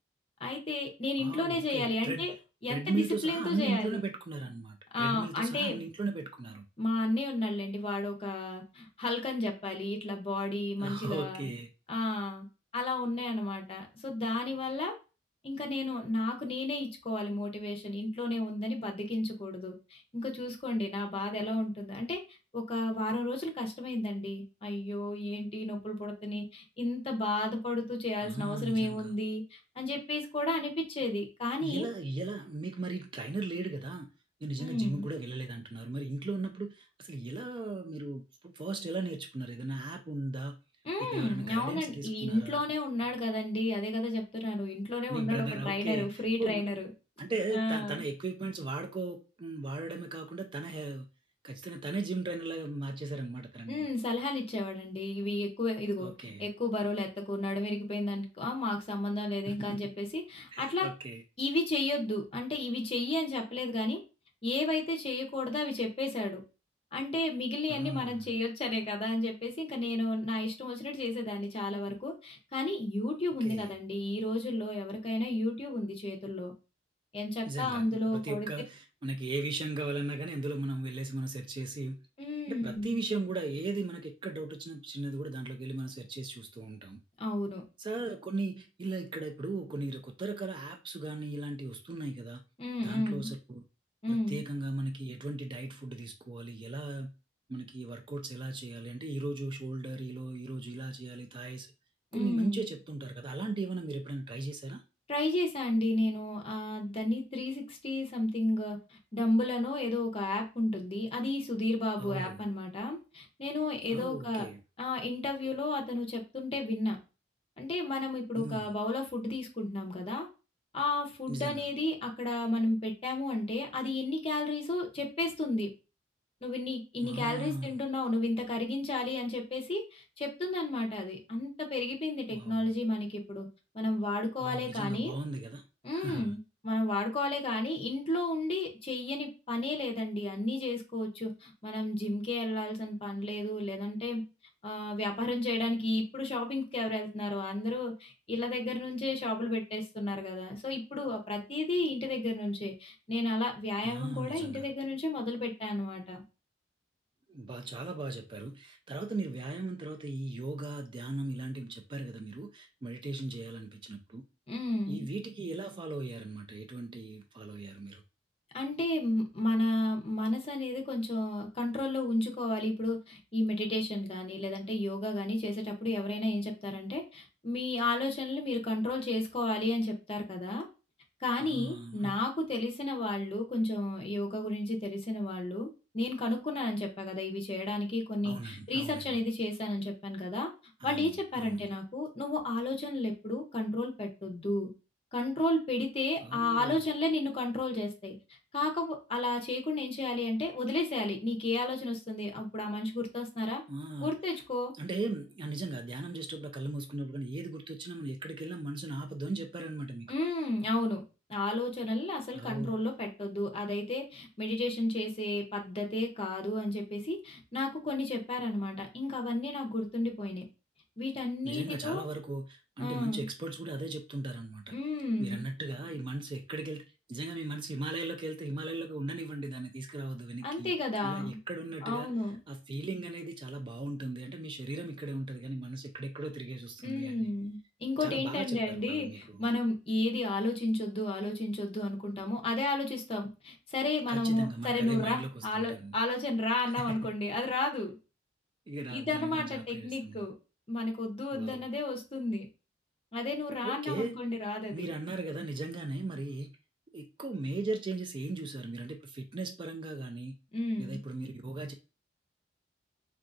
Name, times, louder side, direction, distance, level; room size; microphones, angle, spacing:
voice 1, 0.4-2.3 2.6-4.0 4.9-5.8 6.8-11.5 11.9-12.5 12.7-14.9 15.4-22.2 22.5-31.9 34.6-35.1 40.8-46.9 47.5-48.0 53.7-60.9 61.4-64.0 64.4-66.4 66.9-76.5 77.1-78.5 82.2-83.0 87.2-87.6 92.6-93.3 94.0-94.4 102.1-102.6 105.1-114.5 114.8-117.0 117.6-120.3 120.7-125.7 126.4-133.5 133.7-135.2 135.8-144.2 144.6-156.2 164.5-165.0 168.5-180.6 181.2-190.5 190.8-194.7 195.1-198.2 198.5-203.6 204.0-204.7 210.1-211.0 211.3-220.4 221.0-222.1 222.8-223.3 224.7-225.4 230.4-231.4 231.8-232.4 236.8-247.9 248.9-250.3 250.7-252.5 253.1-254.9 260.5-261.0, left 2 dB, 30° left, 0.7 m, -33 dB
voice 2, 1.2-2.2 2.7-6.6 10.8-11.7 28.2-29.0 31.6-34.1 34.4-36.7 37.0-38.2 38.6-40.5 41.1-42.5 45.1-46.1 46.4-46.6 47.2-51.0 51.4-53.9 56.0-56.4 60.5-61.2 67.7-68.0 73.5-73.7 77.5-78.7 79.0-81.9 82.6-87.0 87.8-92.4 92.8-93.4 94.3-97.1 97.5-101.7 102.1-104.8 112.0-112.3 113.9-114.5 118.4-118.6 121.3-121.6 127.0-127.7 134.4-135.6 135.9-136.3 153.8-154.6 157.3-164.2 164.9-167.9 181.5-182.1 188.2-188.9 191.4-191.5 196.3-196.7 203.7-204.1 204.8-210.1 212.4-212.7 221.5-222.4 222.8-224.6 225.2-226.8 227.1-230.7 231.0-232.1 232.5-237.3 238.0-238.4 238.9-239.1 244.2-245.3 245.7-245.9 248.7-249.3 249.7-250.1 251.3-251.5 253.6-254.1 254.7-256.5 256.9-260.3 260.8-261.7, right 2 dB, 25° right, 0.3 m, -37 dB
3.7 x 2.3 x 2.5 m
head